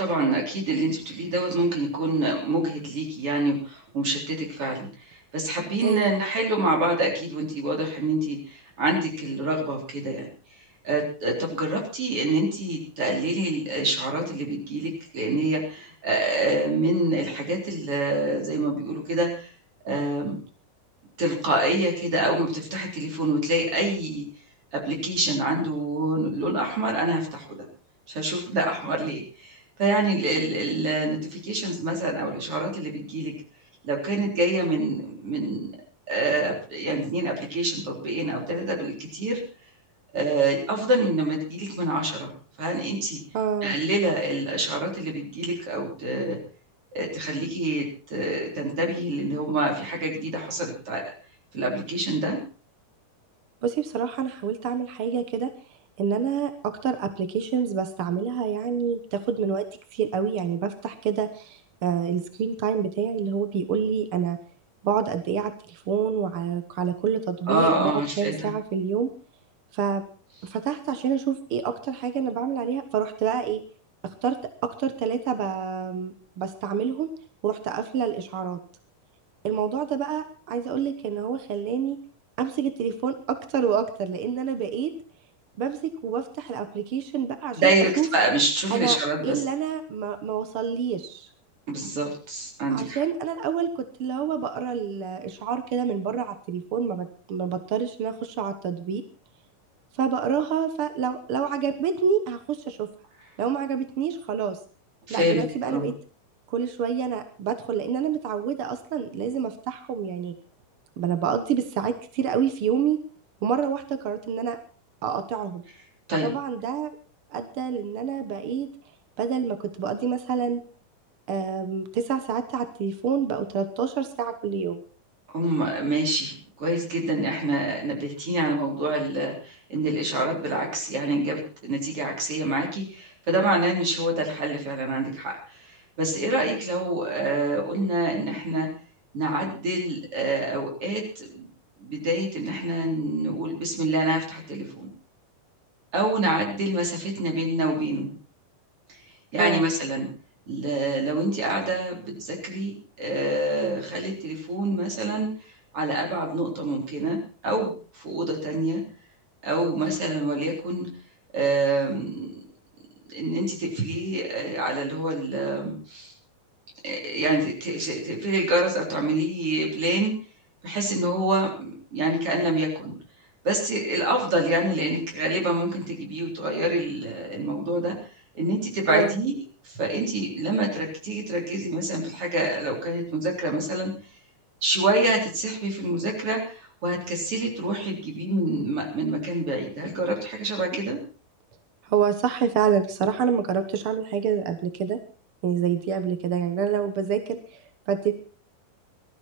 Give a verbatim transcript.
طبعًا أكيد اللي أنتِ بتقوليه دوّة ممكن يكون مُجهِد ليكِ يعني ومشتِّتِك فعلًا، بس حابين إمم. نحلّه مع بعض أكيد وأنتِ واضح إن أنتِ عندِك الرغبة في كده يعني. آآ طَب جرّبتِ إن أنتِ تقلّلي الإشعارات اللي بتيجي لِك؟ لإن هي آآ من الحاجات ال زي ما بيقولوا كده آمم تلقائية كده أول ما بتفتحي التليفون وتلاقي أي application عنده لون أحمر، أنا هافتحه ده، مش هاشوف ده أحمر ليه. فيعني ال ال الnotifications مثلًا أو الإشعارات اللي بتيجي لِك لو كانت جاية من من آآ يعني اتنين application تطبيقين أو تلاتة بالكتير، آآ أفضل من لمّا تيجي لِك من عشرة. فهل أنتِ آه. مقلّلة الإشعارات اللي بتيجي لِك أو ت آآ تخلّيكِ ت تنتبهي لإن هُم في حاجة جديدة حصلت ع في الapplication ده؟ بُصّي بصراحة أنا حاولت أعمل حاجة كده، إن أنا أكتر applications باستعملها يعني بتاخد من وقتي كتير أوي، يعني بافتح كده آآ الscreen time بتاعي اللي هو بيقول لي أنا باقعد قد إيه على التليفون وعلى على كل آه، تطبيق آه، باقعد كام عارفاه ساعة ده. في اليوم، ففتحت عشان أشوف إيه أكتر حاجة أنا باعمل عليها، فرُحت بقى إيه، اخترت أكتر تلاتة ب باستعملهم ورُحت قافلة الإشعارات. الموضوع ده بقى عايزة أقول لِك إن هو خلّاني أمسك التليفون أكتر وأكتر، لإن أنا بقيت بامسك وبافتح الapplication بقى عشان direct أشوف بقى مش تشوفي أنا الإشعارات إيه اللي بس. أنا ما ما وصلّيش. بالضبط، عندِك حق. عشان أنا الأول كنت اللي هو باقرا الإشعار كده من برّه على التليفون، ما بت ما باضطرش إن أنا أخُش على التطبيق، فباقراها فلو لو عجبتني هاخُش أشوفها، لو ما عجبتنيش خلاص. لأ دلوقتي فهمتِك بقى أنا آه. بقيت كل شوية أنا بادخل لإن أنا متعوّدة أصلًا لازم أفتحهم، يعني ما أنا باقضّي بالساعات كتيرة أوي في يومي، ومرّة واحدة قررت إن أنا أقاطعهم، طيب فطبعًا ده أدّى لإن أنا بقيت بدل ما كنت باقضّي مثلًا آمم تسع ساعات على التليفون، بقوا تلتاشر ساعة كل يوم. هم ماشي، كويس جدًا إن إحنا نبهتيني على موضوع ال إن الإشعارات بالعكس يعني جابت نتيجة عكسية معاكِ، فده معناه مش هو ده الحل فعلًا عندِك حق. بس إيه رأيِك لو آآ قُلنا إن إحنا نعدِّل آآ أوقات بداية إن إحنا نقول بسم الله أنا هافتح التليفون، أو نعدِّل مسافتنا بيننا وبينه. يعني آه. مثلًا ل لو أنتِ قاعدة بتذاكري آآ خلّي التليفون مثلًا على أبعد نقطة ممكنة أو في أوضة تانية، أو مثلًا وليكن آمم إن أنتِ تقفليه آآ على اللي هو ال آآ يعني ت ت تقفلي الجرس أو تعمليه plane بحيث إن هو يعني كأن لم يكن. بس الأفضل يعني لإنِّك غالبًا ممكن تجيبيه وتغيّري ال الموضوع ده، إن أنتِ آه. تبعديه، فأنتِ لمّا ترك تيجي تركّزي مثلًا في الحاجة لو كانت مذاكرة مثلًا، شوية هتتسحبي في المذاكرة وهتكسّلي تروحي تجيبيه من م من مكان بعيد. هل جرّبتِ حاجة شبه كده؟ هو صح فعلًا، الصراحة أنا ما جرّبتش أعمل حاجة قبل كده، يعني زي دي قبل كده، يعني أنا لو باذاكر فالت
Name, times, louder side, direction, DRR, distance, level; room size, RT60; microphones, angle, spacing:
voice 1, 0.0-10.3 10.8-19.5 19.8-20.4 21.2-24.2 24.7-27.6 28.1-33.3 33.8-35.7 36.1-39.4 40.1-43.2 43.6-46.4 46.9-51.1 51.5-52.4 67.5-68.5 87.5-89.4 91.7-93.0 105.1-105.9 116.1-116.3 125.3-138.7 139.1-141.5 141.8-144.9 145.9-148.1 149.3-150.1 150.5-155.3 155.7-158.8 159.4-160.9 161.3-162.4 163.1-166.1 166.8-170.1 170.6-172.9 173.4-178.0 178.3-179.4 179.6-183.9 184.6-191.0, right 2 dB, 40° right, 1 dB, 4.7 m, -26 dB
voice 2, 5.8-6.2 43.3-43.7 53.6-55.5 56.0-59.7 59.9-64.4 64.8-69.1 69.7-70.0 70.4-73.6 74.0-74.4 74.6-77.1 77.4-78.6 79.4-82.0 82.4-84.9 85.6-87.7 88.0-88.1 88.7-89.0 89.2-91.3 92.7-99.0 100.0-102.9 103.4-104.6 105.1-105.9 106.5-110.3 111.0-113.0 113.4-114.6 115.0-115.6 116.2-116.9 117.3-118.7 119.2-120.6 121.3-124.8 149.4-149.6 178.9-179.2 190.7-190.8 191.8-195.0 195.4-197.6 197.9-198.1, right 7 dB, 60° right, 9 dB, 1.5 m, -27 dB
19.0 x 13.5 x 4.5 m, 0.37 s
omnidirectional pair, 3.8 m